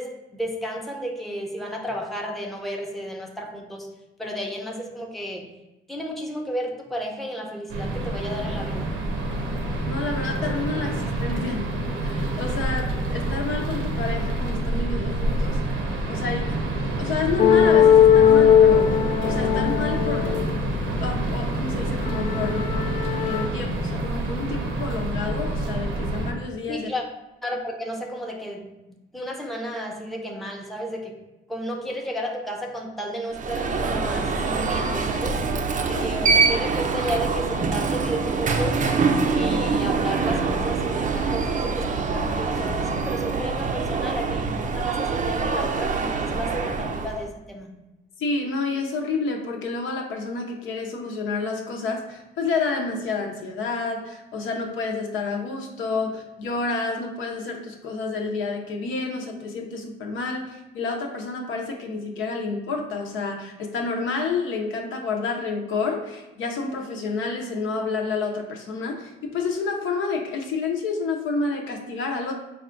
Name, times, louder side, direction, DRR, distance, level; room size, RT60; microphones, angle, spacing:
voice 1, 0.0-3.9 4.2-5.5 5.9-8.9 26.7-27.0 27.4-28.7 29.1-31.2 31.5-35.5 35.8-38.9 39.3-47.7, equal, ahead, 0 dB, 0.6 m, -32 dB
sound 1, 7.7-26.3, right 1 dB, 80° right, 0.7 m, -27 dB
voice 2, 9.8-11.7 12.0-15.6 16.1-16.5 17.0-19.0 19.2-20.3 20.9-22.7 23.2-26.9 35.9-36.1 48.2-72.3, left 4 dB, 80° left, 2 dB, 0.7 m, -29 dB
sound 2, 17.4-21.4 21.9-23.5, left 8 dB, 45° left, 0.4 m, -18 dB
Alarm, 33.3-47.3, right 4 dB, 40° right, 0.4 m, -25 dB
4.2 x 2.3 x 3.7 m, 1.0 s
cardioid pair, 90°, 20 cm